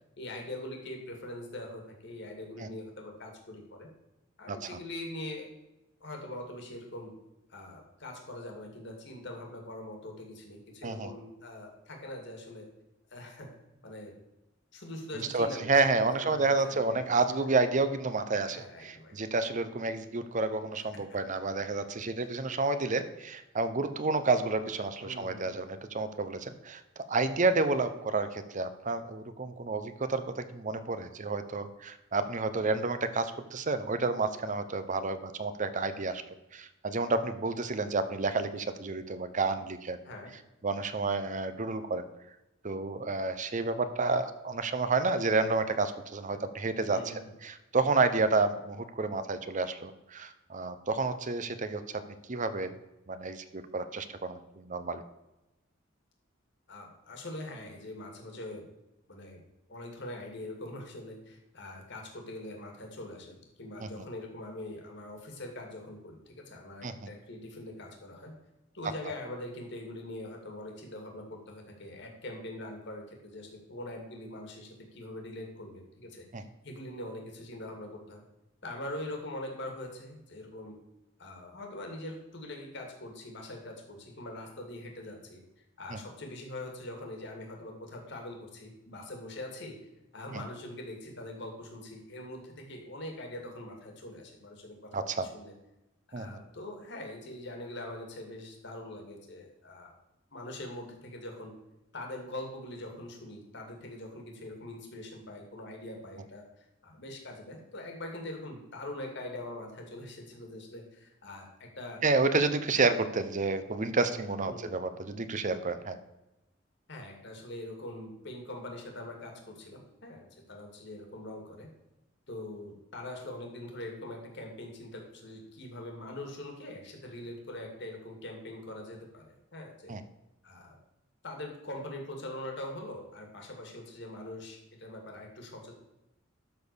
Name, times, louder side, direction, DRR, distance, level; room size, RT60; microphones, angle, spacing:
voice 1, 0.2-3.9 4.4-5.5 6.0-7.1 7.5-12.7 13.1-13.5 13.8-14.1 14.7-15.7 16.1-17.0 18.5-19.2 22.0-22.1 25.0-25.6 40.0-40.3 46.9-47.2 56.7-58.7 59.1-59.4 59.7-68.3 68.7-78.2 78.6-80.7 81.2-85.4 85.8-89.8 90.1-95.5 96.1-99.9 100.3-101.5 101.9-106.4 106.8-112.0 112.8-113.0 114.5-114.7 116.9-121.7 122.3-130.0 130.4-130.8 131.2-135.7, left 1 dB, 65° left, 2 dB, 2.3 m, -43 dB
voice 2, 15.2-36.2 36.5-40.0 40.6-42.1 42.6-47.0 47.4-51.8 52.3-52.7 53.1-55.0 63.8-63.9 66.8-66.9 76.3-76.4 85.9-86.0 90.3-90.4 94.9-95.3 96.1-96.4 112.0-116.0 129.9-130.0, right 3 dB, 40° right, 11 dB, 0.8 m, -30 dB
12.5 x 4.2 x 6.8 m, 0.94 s
head